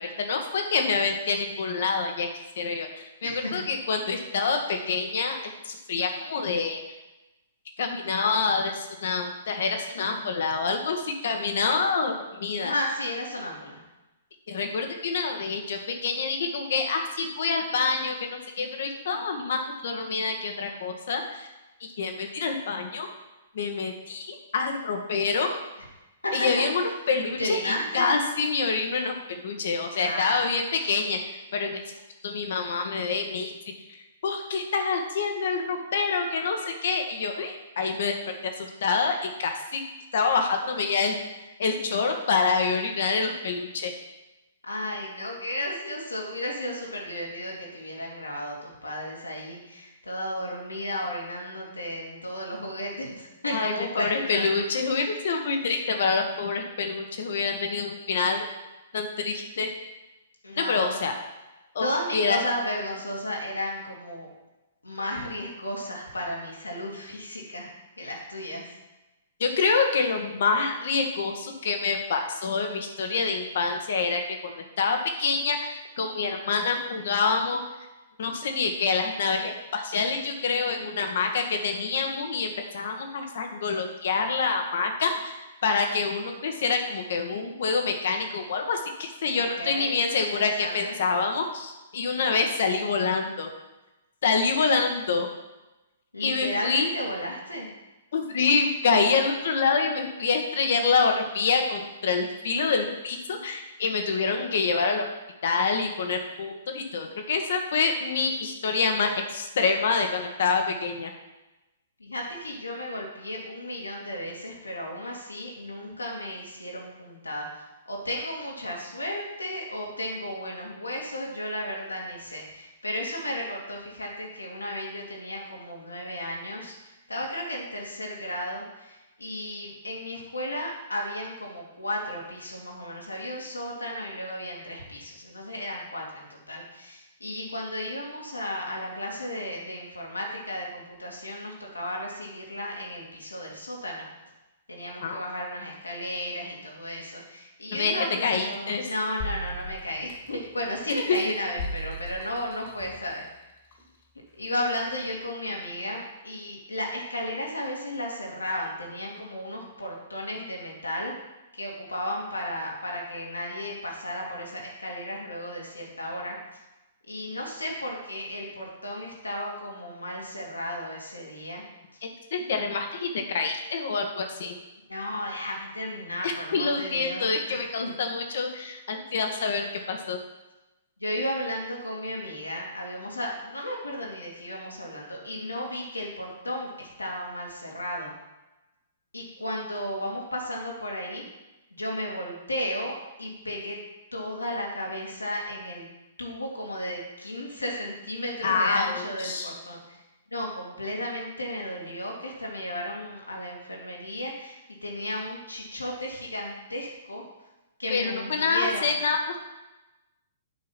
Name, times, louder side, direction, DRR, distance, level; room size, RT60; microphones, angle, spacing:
voice 1, 0.0-2.3 2.6-5.4 5.6-6.8 7.8-12.7 14.5-21.5 22.0-23.1 23.5-25.5 26.3-29.1 29.4-31.8 32.2-33.5 34.2-38.2 38.4-39.8 40.1-41.2 41.6-44.0 53.5-58.5 58.9-59.7 60.6-61.1 61.7-62.4 69.4-77.6 78.2-93.5 94.2-95.3 96.2-96.9 98.1-105.1 105.4-111.1 145.0-145.2 147.7-147.9 148.2-148.9 151.1-151.3 172.3-174.6 176.2-180.2 198.4-199.6 207.9-209.4, left 4 dB, 55° left, 4 dB, 1.4 m, -26 dB
voice 2, 3.2-3.6 12.6-13.8 26.2-26.6 27.4-28.1 30.0-30.5 44.6-54.5 60.4-61.0 61.8-64.3 64.8-67.7 68.0-68.7 89.4-89.9 90.3-91.0 96.1-97.7 112.0-117.5 117.9-144.1 144.7-153.3 154.4-161.1 161.5-166.6 167.1-171.6 171.9-172.0 174.9-177.9 181.0-188.1 189.1-191.2 191.7-193.8 194.1-195.9 196.2-200.0 200.3-207.2 207.8-209.0, left 1 dB, 80° left, -2 dB, 2.6 m, -34 dB
sound 1, 149.2-150.5 151.0-153.1 153.7-153.8, left 1 dB, 40° left, 2.0 m, -36 dB
8.7 x 5.5 x 5.8 m, 1.0 s
figure-of-eight pair, 120°, 0 cm